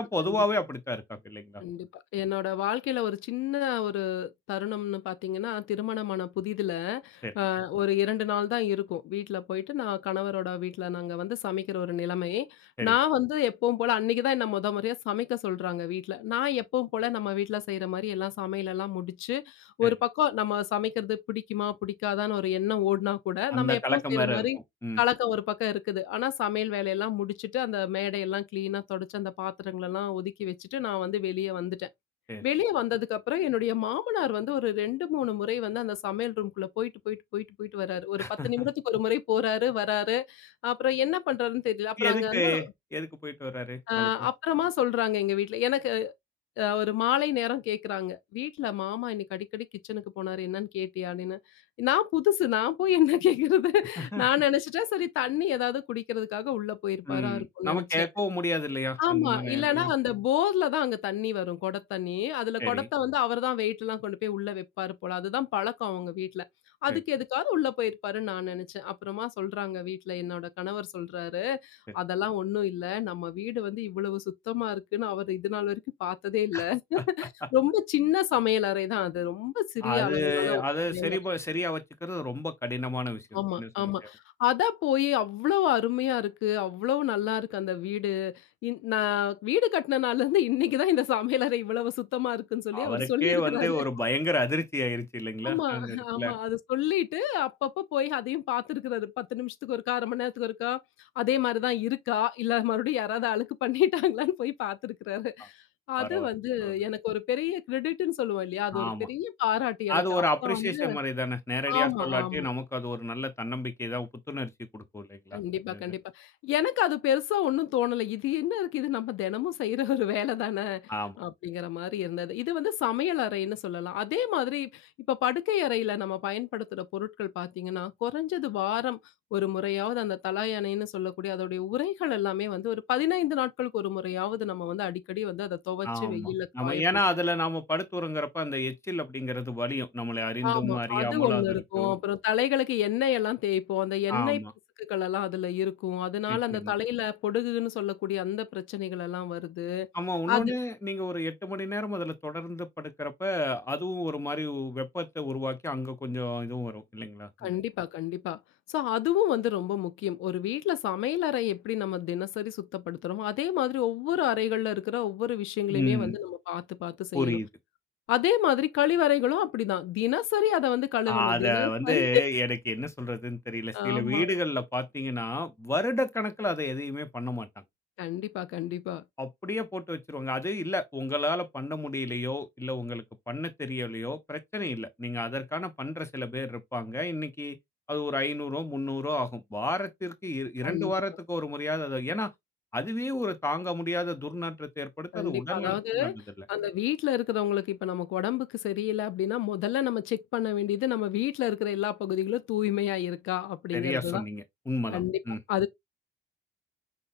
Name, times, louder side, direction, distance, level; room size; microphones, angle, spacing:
voice 1, 0.0-1.6 7.2-7.3 12.8-12.9 19.8-19.9 23.5-24.5 24.8-25.0 32.3-32.4 38.2-38.7 42.0-44.1 54.0-54.2 57.1-59.9 62.6-62.9 66.9-67.0 76.5-76.6 77.0-77.1 79.8-83.3 83.6-83.9 92.7-96.3 106.0-106.3 106.6-106.7 108.7-109.1 109.9-115.4 115.7-115.8 120.9-121.2 135.8-141.5 141.8-141.9 144.1-144.5 146.3-146.7 149.9-157.6 165.7-166.2 167.1-167.5 171.1-177.5 179.2-187.6 187.9-192.3 192.7-196.1 203.7-205.4, left 2 dB, 15° left, 1.0 m, -31 dB
voice 2, 1.6-24.6 25.0-31.9 32.4-42.7 43.9-46.1 46.6-51.4 51.8-58.1 59.0-66.4 66.8-80.6 80.9-81.2 83.3-93.8 95.4-100.8 101.2-105.5 105.9-111.0 111.7-112.5 115.3-120.8 121.2-129.0 129.3-136.8 140.4-144.4 144.8-149.9 150.3-150.6 157.4-158.4 158.7-167.4 168.1-172.1 173.7-174.3 178.0-179.0 190.6-190.9 195.1-196.1 196.5-204.2 204.9-205.2 205.5-205.7, left 13 dB, 85° left, 0.5 m, -29 dB
5.5 x 3.9 x 2.5 m
cardioid pair, 90°, 20 cm